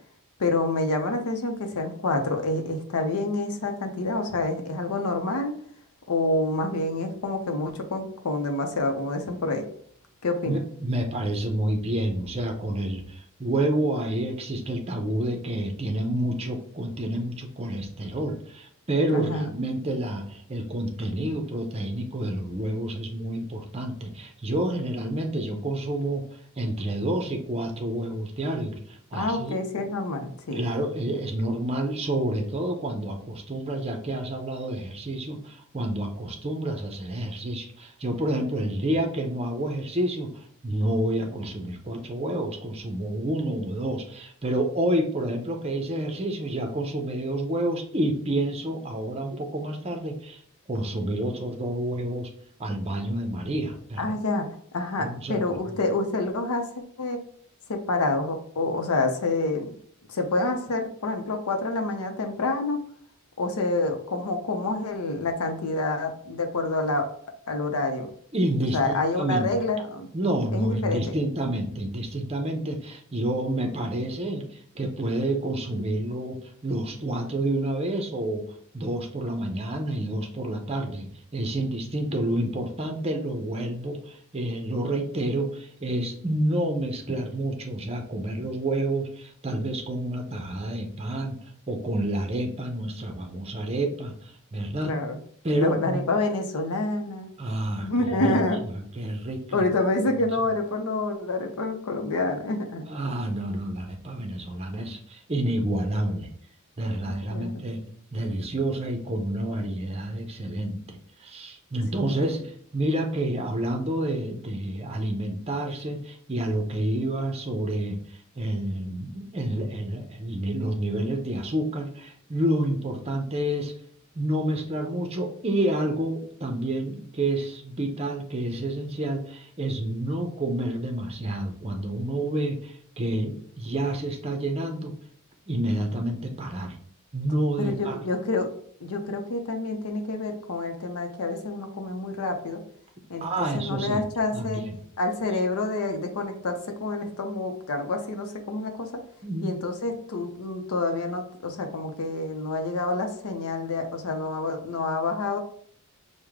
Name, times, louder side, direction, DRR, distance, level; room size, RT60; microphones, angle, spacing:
voice 1, 0.4-5.5 6.1-9.6 10.2-10.6 19.1-19.5 29.1-30.7 54.0-54.5 54.7-56.7 57.0-57.2 57.7-59.7 60.1-62.8 63.4-67.1 67.5-68.1 68.7-70.1 70.5-71.0 94.8-95.2 95.6-97.3 97.8-98.6 99.5-102.9 107.1-107.6 112.0-112.2 137.6-138.5 138.8-142.6 143.1-143.2 143.5-144.6 145.0-148.9 149.4-155.4, left 2 dB, 90° left, 6 dB, 0.7 m, -27 dB
voice 2, 10.5-26.2 26.6-29.6 30.5-40.3 40.6-50.4 50.7-52.3 52.6-54.2 55.0-55.4 55.7-55.8 68.3-69.5 70.1-78.4 78.7-91.4 91.7-94.9 95.4-96.0 97.4-97.9 98.2-98.4 98.7-99.7 102.9-106.3 106.8-107.8 108.1-123.7 124.1-134.9 135.5-136.8 137.1-138.0 143.2-144.0 144.3-144.8 149.2-149.6, right 1 dB, 30° right, 4 dB, 0.6 m, -29 dB
4.8 x 2.1 x 3.5 m, 0.62 s
head